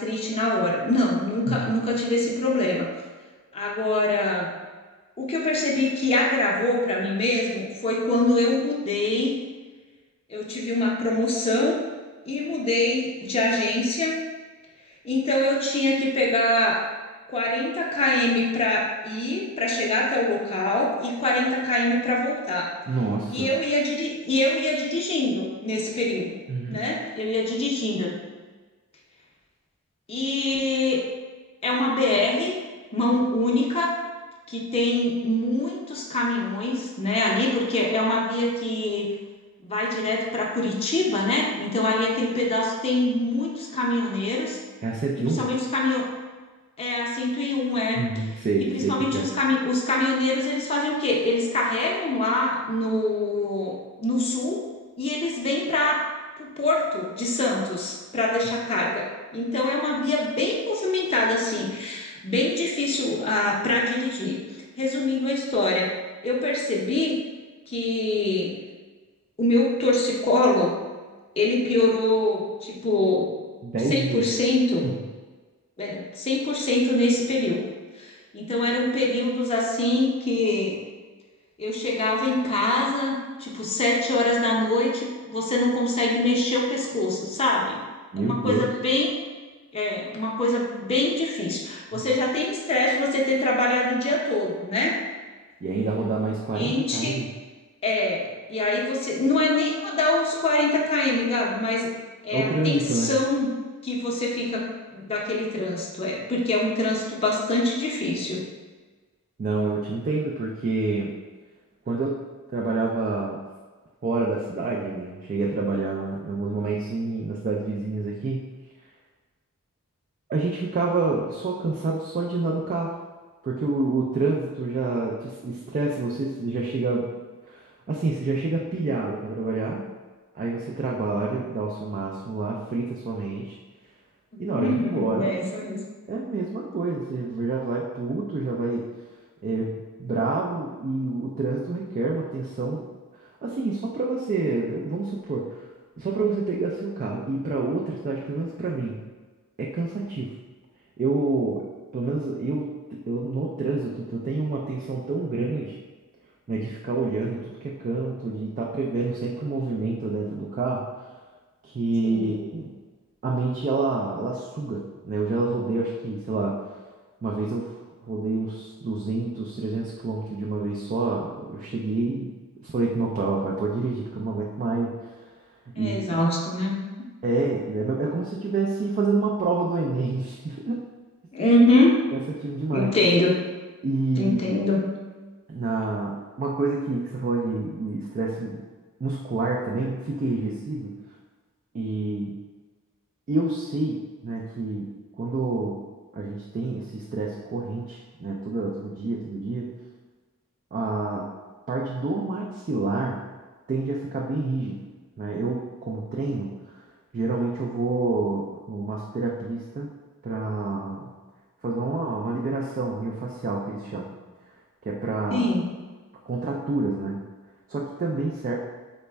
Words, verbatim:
triste na hora. Não, nunca, nunca tive esse problema. Agora, o que eu percebi que agravou para mim mesmo foi quando eu mudei, eu tive uma promoção e mudei de agência, então eu tinha que pegar quarenta quilômetros para ir, para chegar até o local e quarenta quilômetros para voltar. Nossa. E eu ia, e eu ia dirigindo nesse período, uhum. né? Eu ia dirigindo. E é uma B R, mão única, que tem muitos caminhões, né, ali, porque é uma via que vai direto para Curitiba, né? Então ali aquele pedaço tem muitos caminhoneiros, é a cento e um? Principalmente os caminhoneiros, é a cento e um, é. Hum, sei, e principalmente sei, os, cami os caminhoneiros, eles fazem o quê? Eles carregam lá no, no sul e eles vêm para o Porto de Santos para deixar carga. Então é uma via bem movimentada, assim, bem difícil ah, para dirigir. Resumindo a história, eu percebi que o meu torcicolo, ele piorou tipo cem por cento, cem por cento nesse período. Então eram períodos assim que eu chegava em casa, tipo sete horas da noite, você não consegue mexer o pescoço, sabe? É uma coisa bem, é uma coisa bem difícil. Você já tem estresse de você ter trabalhado o dia todo, né? E ainda rodar mais quarenta quilômetros. É, e aí você, não é nem rodar os quarenta quilômetros, Gabo, mas é a tensão, né, que você fica daquele trânsito, é, porque é um trânsito bastante difícil. Não, eu te entendo, porque quando eu trabalhava fora da cidade, né, cheguei a trabalhar em alguns momentos em, nas cidades vizinhas aqui, a gente ficava só cansado só de andar no carro, porque o, o trânsito já te estressa, você já chega, assim, você já chega pilhado para trabalhar, aí você trabalha, dá o seu máximo lá, frita sua mente, e na hora de ir embora, é, é a mesma coisa, você já vai puto, já vai é, bravo, e o trânsito requer uma atenção, assim, só para você, vamos supor, só para você pegar seu carro e ir para outra cidade, pelo menos para mim, é cansativo. Eu, pelo menos eu, eu no trânsito, eu tenho uma atenção tão grande, né, de ficar olhando tudo que é canto, de estar tá prevendo sempre o movimento dentro do carro, que a mente, ela, ela suga, né? Eu já rodei, acho que, sei lá, uma vez eu rodei uns duzentos, trezentos quilômetros de uma vez só, eu cheguei, falei com meu pai, ó, pai, pode dirigir, porque eu não aguento mais. E, é exausto, né? É, é, é como se eu estivesse fazendo uma prova do Enem. Uhum. Cansativo demais. Entendo. E Entendo. Na, uma coisa que você falou de estresse muscular também, fica enrijecido. E eu sei, né, que quando a gente tem esse estresse corrente, né, todo, todo dia, todo dia, a parte do maxilar tende a ficar bem rígida, né? Eu, como treino, geralmente eu vou no massoterapista para fazer uma, uma liberação miofascial, que eles chamam, que é para contraturas, né? Só que também serve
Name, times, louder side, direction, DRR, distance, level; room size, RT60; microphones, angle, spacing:
voice 1, 0.0-2.9 3.5-4.5 5.2-9.4 10.3-11.8 12.3-14.2 15.0-16.8 17.3-22.7 23.3-26.3 26.7-28.2 30.1-31.0 31.6-32.5 32.9-34.0 34.5-39.1 39.6-44.6 45.1-46.1 46.8-48.1 48.7-53.7 54.0-54.6 55.0-56.0 56.4-59.1 59.3-64.4 64.8-65.9 66.2-67.1 67.7-68.5 69.4-70.7 71.4-73.3 73.9-74.9 75.8-77.6 78.0-80.8 81.6-87.8 88.2-89.1 89.7-95.0 96.6-97.2 97.8-101.9 102.2-103.5 103.8-108.4 134.3-135.8 162.0-162.2 175.8-176.8 181.3-181.9 182.7-183.4 184.2-184.8 215.3-215.7, left 2 dB, 25° left, -2 dB, 0.5 m, -24 dB
voice 2, 22.9-23.5 26.5-26.8 44.8-45.5 47.9-49.3 73.6-74.3 74.8-75.0 88.1-88.7 91.9-92.0 95.6-97.3 102.3-103.1 109.4-111.1 111.9-112.2 112.5-113.4 114.0-118.5 120.3-122.9 123.4-127.1 127.5-129.8 130.3-133.6 134.4-135.4 136.1-138.8 139.4-142.8 143.2-145.6 146.0-149.0 149.6-150.3 151.0-151.7 151.9-155.8 156.5-160.8 161.6-162.8 163.2-166.6 167.2-172.3 172.6-175.3 175.7-176.0 177.2-180.8 182.1-182.9 183.8-184.5 185.5-188.6 189.0-190.9 191.7-192.4 193.3-194.9 195.2-195.8 196.1-199.7 200.7-201.3 201.7-203.2 203.7-204.8 205.2-206.8 207.1-209.9 210.2-211.1 211.6-214.1 214.8-215.5 216.3-217.2 217.7-218.6, right 3 dB, 35° right, -2 dB, 0.3 m, -28 dB
4.0 x 2.1 x 3.3 m, 1.3 s
head